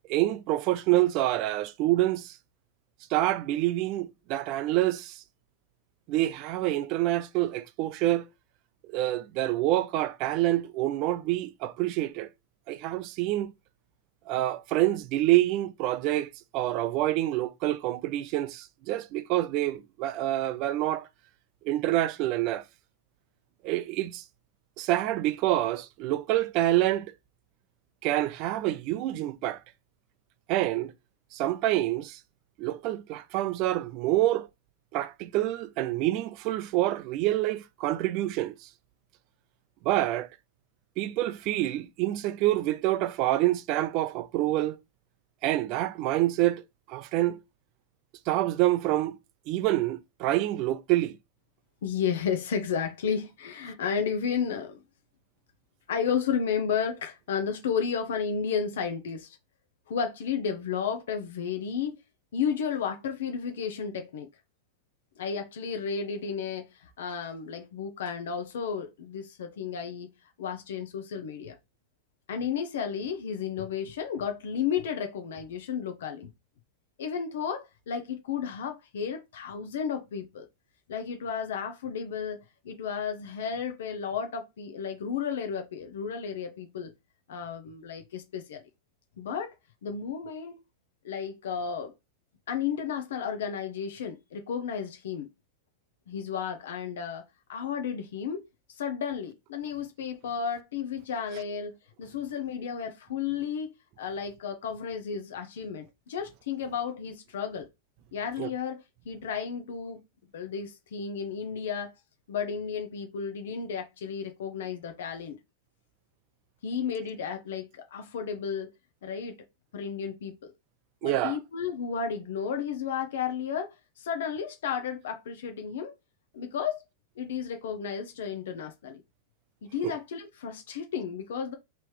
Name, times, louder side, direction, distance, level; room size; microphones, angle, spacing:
voice 1, 0.1-2.4 3.1-5.2 6.1-8.2 8.9-12.3 12.7-13.5 14.3-21.1 21.6-22.6 23.6-24.2 24.8-27.1 28.0-29.6 30.5-30.9 31.3-32.2 32.6-34.5 34.9-38.7 39.8-40.3 41.0-44.8 45.4-46.6 46.9-47.4 48.3-49.2 49.5-51.2 108.4-108.5 121.0-121.4 129.8-129.9, right 15 dB, 35° right, 0.4 m, -27 dB
voice 2, 51.8-54.8 55.9-59.4 59.9-62.0 62.3-64.3 65.2-70.1 70.4-71.6 72.3-76.3 77.0-80.5 80.9-86.9 87.3-88.6 89.2-89.5 89.8-90.6 91.0-91.9 92.5-95.3 96.1-98.4 98.7-103.7 104.0-107.7 108.1-110.0 110.3-112.0 112.3-115.4 116.6-118.7 119.0-119.4 119.7-120.5 121.0-125.9 126.3-126.8 127.2-129.0 129.7-131.5, left 7 dB, 75° left, 0.7 m, -33 dB
3.4 x 3.0 x 4.6 m
supercardioid pair, 165°, 0 cm